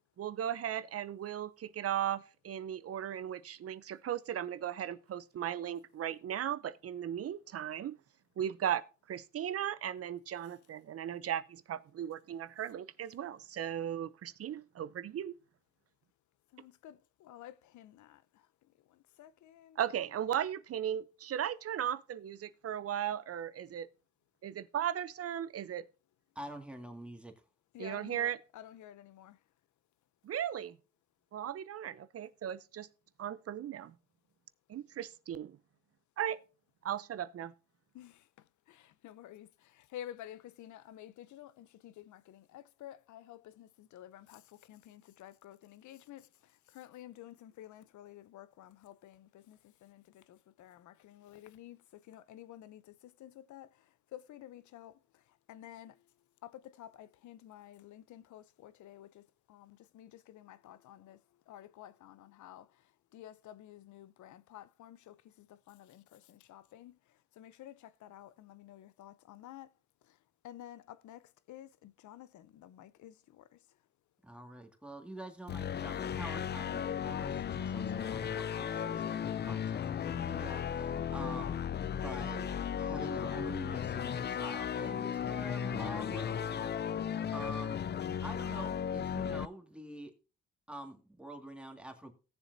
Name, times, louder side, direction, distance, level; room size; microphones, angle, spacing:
voice 1, 0.2-8.0 8.4-15.3 19.8-23.9 24.4-25.8 27.8-28.4 30.2-30.8 31.3-32.9 33.2-34.0 34.7-35.6 36.2-36.4 36.8-37.5, right 10 dB, 50° right, 0.6 m, -37 dB
voice 2, 16.5-18.5 18.9-19.8 27.7-29.4 37.9-56.1 56.4-61.2 61.5-69.7 70.0-70.2 70.4-73.6, left 12 dB, 70° left, 0.7 m, -52 dB
voice 3, 26.4-27.3 74.2-81.6 82.0-82.5 82.8-87.8 88.2-90.1 90.7-92.1, right 1 dB, 5° right, 2.0 m, -46 dB
sound 1, 75.5-89.5, left 8 dB, 35° left, 0.4 m, -35 dB
18.0 x 7.0 x 2.7 m
cardioid pair, 90°, 30 cm